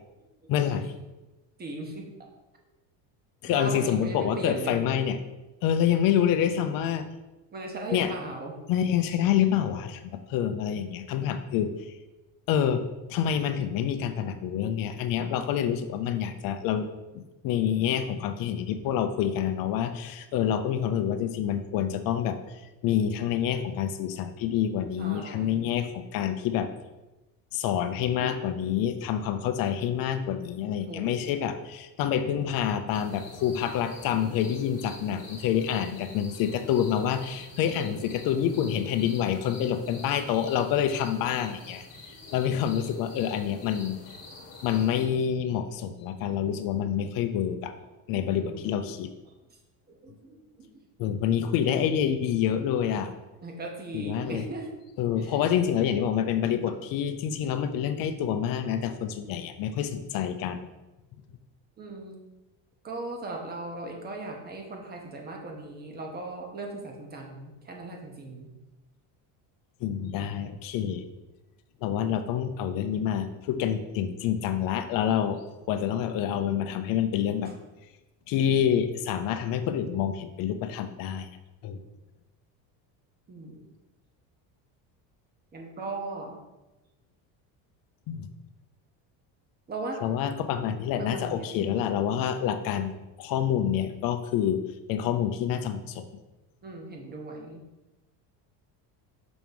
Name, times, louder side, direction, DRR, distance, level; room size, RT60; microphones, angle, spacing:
voice 1, 0.5-0.9 3.4-5.2 5.6-7.1 7.9-8.1 8.7-11.7 12.5-12.8 13.1-16.9 17.4-22.4 22.8-26.7 27.5-41.9 42.3-44.0 44.6-47.7 48.1-49.1 51.0-53.1 53.9-54.4 55.0-60.6 69.8-71.0 71.8-75.4 75.7-77.5 78.3-81.3 81.6-81.8 88.1-88.3 90.0-92.9 93.2-94.6 94.9-96.0, left 9 dB, 50° left, 9 dB, 0.6 m, -27 dB
voice 2, 1.6-2.1 3.4-4.8 7.5-8.6 25.0-25.7 28.2-28.4 28.7-28.8 30.9-31.2 33.6-33.7 34.2-34.7 35.0-35.1 39.6-39.7 42.1-42.3 46.3-46.4 48.1-48.8 49.9-51.1 53.4-54.7 55.2-55.3 61.8-62.2 62.8-68.5 83.3-83.6 85.5-86.4 89.7-90.0 91.0-91.9 96.6-97.6, right 2 dB, 20° right, 1 dB, 1.0 m, -38 dB
sound 1, 32.9-45.1, left 3 dB, 35° left, 1.3 m, -47 dB
6.2 x 3.0 x 5.3 m, 1.0 s
cardioid pair, 155°, 43 cm